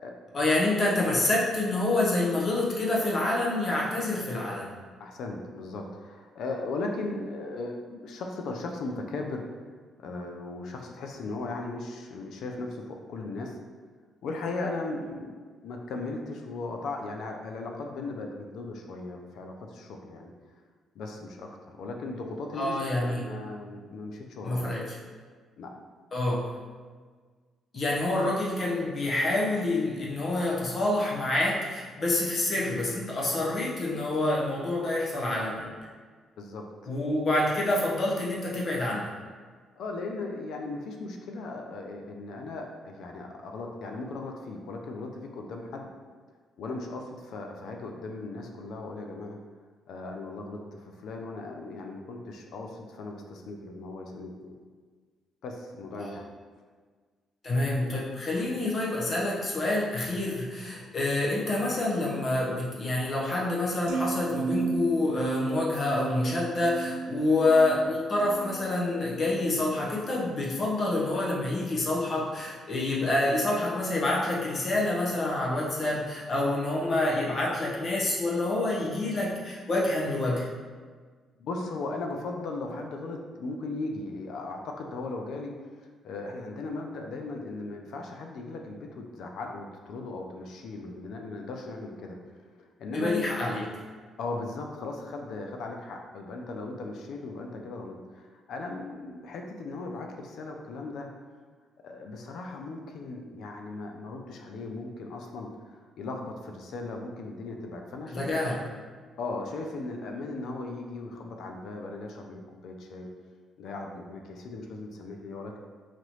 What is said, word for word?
آه، يعني أنت تمسّكت إن هو زي ما غلط كده في العلن يعتذر في العلن. أحسنت، بالضبط. آآ ولكن آآ الشخص يبقى شخص متكابر آآ وشخص تحس إن هو يعني مش مش شايف نَفْسه فوق كل الناس، والحقيقة أنا م ما كمّلتش وقطع يعني ع العلاقات بيننا بقت بتضِر شوية في علاقات الشغل يعني، بس مش أكتر، ولكن ضغوطات آه، العيشة لأ، يعني ما ما مشيتش ما وراها، فرقتش. لأ. آه. يعني هو الراجل كان بيحاول ال إن هو يتصالح معاك بس في السر، بس أنت أصرّيت إن هو الموضوع ده يحصل علني، بالضبط. وبعد كده فضّلت إن أنت تبعد عنه. آه، لإن يعني ما فيش مشكلة آآ إن أنا يعني أغلط، يعني ممكن أغلط فيك، ولكن غلطت فيك قدّام حد وأنا مش قاصد، ف فهاجي قدّام الناس كلّها وأقول يا جماعة آآ أنا والله غلطت في فلان وأنا يعني ما كنتش قاصد، فأنا باستسمح له إن هو يسامحني، بس الموضوع انتهى. تمام، طيب خلّيني طيب أسألك سؤال أخير، آآ أنت مثلًا لمّا بت يعني لو حد مثلًا حصلت ما بينكم آآ مواجهة أو مشادة و والطرف مثلًا جاي يصالحك، أنت بتفضّل إن هو لمّا ييجي يصالحك يبقى يصالحك مثلًا يبعت لك رسالة مثلًا على الواتساب أو إن هم يبعت لك ناس والّا هو ييجي لك وجهًا لوجه؟ بُص، هو أنا بافضّل لو حد غلط ممكن ييجي، أ أعتقد هو لو جالي آآ إحنا عندنا مبدأ دايمًا إن ما ينفعش حد ييجي لك البيت وتزعّقه وتطرده أو تمشّيه، ما بن ما نقدرش نعمل كده، إنّما بيبقى ليه حق عليك. آه بالضبط، خلاص خَد خَد عليك حق، يبقى أنت لو أنت مشّيته يبقى أنت كده غلطت. أنا م حتّة إن هو يبعت لي رسالة والكلام ده آآ بصراحة ممكن يعني ما ما أردّش عليه، ممكن أصلًا يلخبط في الرسالة، ممكن الدنيا تبعد، فأنا شايف تتجاهل. آه، شايف إن الأمان إن هو ييجي ويخبّط على الباب، أنا جاي أشرب معاك كوباية شاي، جاي أقعد معاك، يا سيدي مش لازم تسامحني ولك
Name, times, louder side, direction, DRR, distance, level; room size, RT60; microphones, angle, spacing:
voice 1, 0.3-4.7 22.6-23.2 24.4-24.9 26.1-26.5 27.7-35.7 36.9-39.1 56.0-56.2 57.4-80.5 92.9-93.7 108.1-108.6, left 2 dB, 45° left, -4 dB, 1.0 m, -27 dB
voice 2, 5.0-9.4 10.0-13.6 14.2-15.4 15.6-20.3 20.9-21.5 21.8-24.7 25.6-25.7 36.4-36.9 39.8-45.9 46.6-49.4 49.9-54.6 55.4-56.3 81.4-85.5 86.0-92.2 92.6-93.2 94.2-101.1 101.8-108.3 109.2-113.1 113.6-115.6, left 3 dB, 75° left, 2 dB, 0.5 m, -37 dB
sound 1, 63.9-70.2 70.5-70.8, right 4 dB, 90° right, 0.3 m, -35 dB
4.1 x 2.9 x 3.1 m, 1.5 s
cardioid pair, 90°, 0 cm